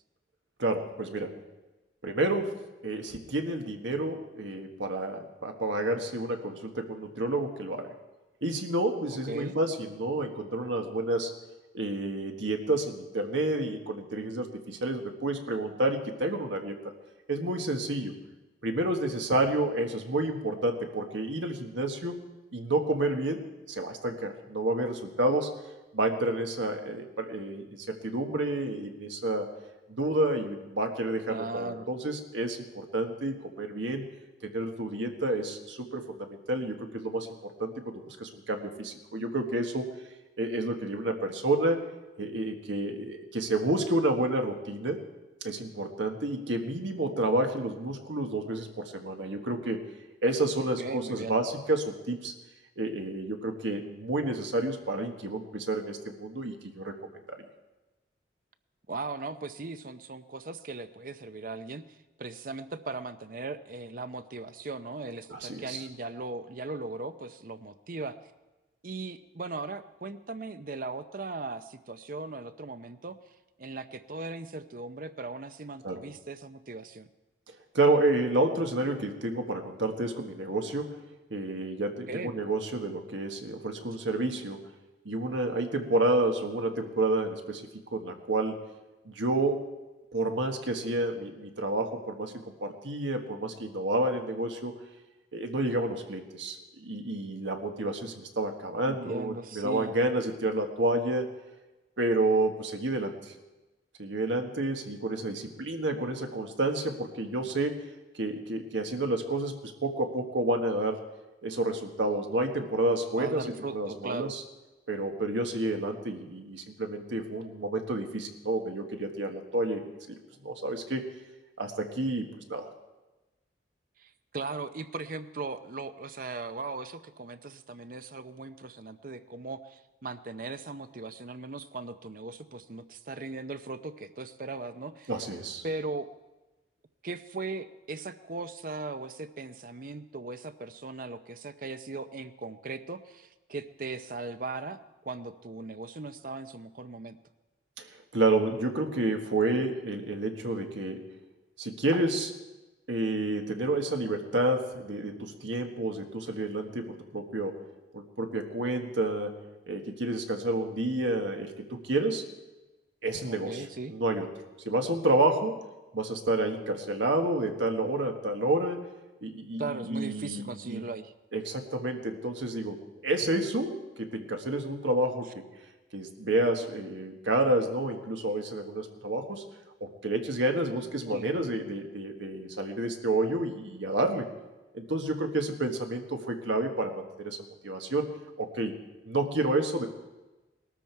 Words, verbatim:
Claro, pues mira, primero, eh, si tiene el dinero eh, para, pa- pagarse una consulta con un nutriólogo, que lo haga. Y si no, pues Ok, es muy fácil, ¿no? Encontrar unas buenas eh, dietas en internet y con inteligencias artificiales donde puedes preguntar y que te hagan una dieta. Es muy sencillo. Primero es necesario, eso es muy importante, porque ir al gimnasio y no comer bien se va a estancar, no va a haber resultados, va a entrar en esa eh, pa- eh, incertidumbre, en esa duda y va a querer dejarlo todo. claro. Entonces es importante comer bien, tener tu dieta es súper fundamental y yo creo que es lo más importante cuando buscas un cambio físico. Yo creo que eso eh, es lo que quiere una persona, eh, eh, que, que se busque una buena rutina, es importante y que mínimo trabaje los músculos dos veces por semana. Yo creo que esas son Ok, las muy cosas bien. básicas o tips, eh, eh, yo creo que muy necesarios para alguien que va a empezar en este mundo y que yo recomendaría. Wow, no, pues sí, son, son cosas que le puede servir a alguien precisamente para mantener eh, la motivación, ¿no? El escuchar Así que alguien es. ya lo, ya lo logró, pues lo motiva. Y bueno, ahora cuéntame de la otra situación o el otro momento en la que todo era incertidumbre, pero aún así Claro. mantuviste esa motivación. Claro, eh, el otro escenario que tengo para contarte es con mi negocio. Eh, ya te- tengo un Ok, negocio de lo que es, eh, ofrezco un servicio y una, hay temporadas o una temporada en específico en la cual yo, por más que hacía mi, mi trabajo, por más que compartía, por más que innovaba en el negocio, eh, no llegaban los clientes y, y la motivación se me estaba entiendo, acabando, me daban sí. ganas de tirar la toalla, pero pues seguí adelante. Seguí adelante, seguí con esa disciplina, con esa constancia, porque yo sé que, que, que haciendo las cosas, pues poco a poco van a dar esos resultados. No hay temporadas Van a buenas, dar hay temporadas fruto, claro. malas, pero, pero yo seguí adelante y, y simplemente fue un momento difícil, ¿no? Donde yo quería tirar la toalla y decir, pues no, ¿sabes qué? Hasta aquí, pues nada. Claro, y por ejemplo, lo o sea, guau, eso que comentas es también es algo muy impresionante de cómo mantener esa motivación, al menos cuando tu negocio, pues, no te está rindiendo el fruto que tú esperabas, ¿no? Así es. Pero, ¿qué fue esa cosa, o ese pensamiento, o esa persona, lo que sea que haya sido en concreto, que te salvara cuando tu negocio no estaba en su mejor momento? Claro, yo creo que fue el, el hecho de que si quieres eh, tener esa libertad de, de tus tiempos, de tú salir adelante por tu propio, por tu propia cuenta, eh, que quieres descansar un día, el que tú quieras, es el Okey, negocio, sí, no hay otro. Si vas a un trabajo, vas a estar ahí encarcelado de tal hora a tal hora y, claro, es muy difícil y- y- conseguirlo y- ahí. exactamente, entonces digo, ¿es eso que te encarceles en un trabajo que que veas eh, caras, ¿no? Incluso a veces en algunos trabajos, o que le eches ganas, busques Sí, maneras de, de- de- de salir de este hoyo y, y a darle. Entonces yo creo que ese pensamiento fue clave para mantener esa motivación. Ok, no quiero eso,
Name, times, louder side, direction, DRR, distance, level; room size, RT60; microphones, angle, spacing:
voice 1, 0.6-1.4 2.0-2.5 2.8-7.9 8.4-11.3 11.7-16.9 17.3-18.1 18.6-22.2 22.5-25.5 25.9-29.5 29.9-34.1 34.4-39.9 40.4-41.9 42.2-45.0 45.4-49.8 50.2-52.3 52.8-56.9 57.3-57.4 65.3-65.8 75.8-76.1 77.7-81.0 81.3-84.6 85.0-88.6 89.0-89.7 90.1-92.3 92.6-94.7 95.3-101.3 102.0-103.3 104.0-107.8 108.1-111.0 111.4-113.4 113.7-114.4 114.9-120.2 120.4-121.0 121.6-122.7 135.1-135.6 147.8-151.1 151.6-152.3 152.9-157.6 157.9-159.3 159.7-162.2 163.0-163.6 163.9-164.3 164.6-165.6 165.9-168.9 169.2-170.8 171.3-172.8 173.0-175.4 175.9-179.4 179.8-184.3 184.7-187.4 187.6-188.1 188.4-188.7 189.0-189.9, right 2 dB, 85° right, 5 dB, 1.6 m, -30 dB
voice 2, 31.3-31.9 50.6-51.4 58.9-61.8 62.2-68.2 68.8-73.2 73.6-77.1 82.1-82.3 98.8-99.9 113.2-114.3 124.0-135.1 135.6-136.1 137.0-147.2 163.2-163.9 169.6-171.1 181.1-181.3, right 3 dB, 45° right, 12 dB, 0.6 m, -38 dB
20.0 x 13.0 x 4.6 m, 1.1 s
head